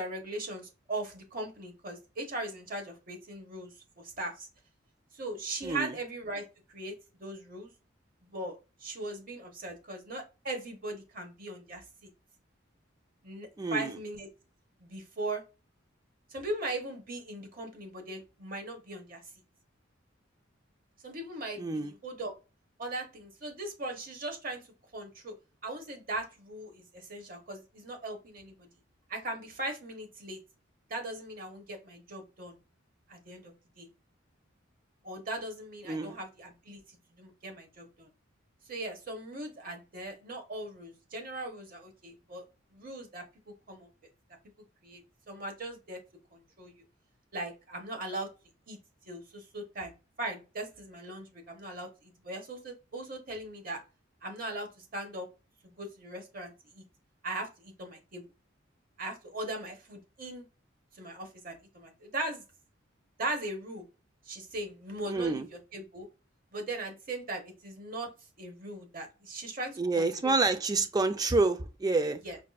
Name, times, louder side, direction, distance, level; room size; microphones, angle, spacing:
voice 1, 0.0-4.5 5.1-6.9 7.2-7.7 8.3-12.1 13.2-14.3 14.8-15.4 16.3-19.2 21.0-22.3 22.8-24.6 24.9-25.3 25.6-28.5 29.1-30.4 30.9-32.6 33.1-33.9 35.0-38.1 38.7-42.4 42.7-43.9 44.8-45.0 45.3-46.0 46.3-46.7 47.3-48.3 48.7-48.8 49.0-53.8 54.2-55.3 55.8-56.8 57.2-58.2 59.0-60.4 60.9-62.4 63.2-63.8 64.2-66.1 66.5-68.1 68.4-70.3 70.7-70.8 72.2-72.4, right 2 dB, 45° right, 0.9 m, -39 dB
voice 2, 5.6-5.9 13.6-14.0 21.6-21.9 35.9-36.2 65.1-65.5 69.8-72.2, right 3 dB, 20° right, 0.3 m, -28 dB
4.6 x 2.4 x 2.2 m
head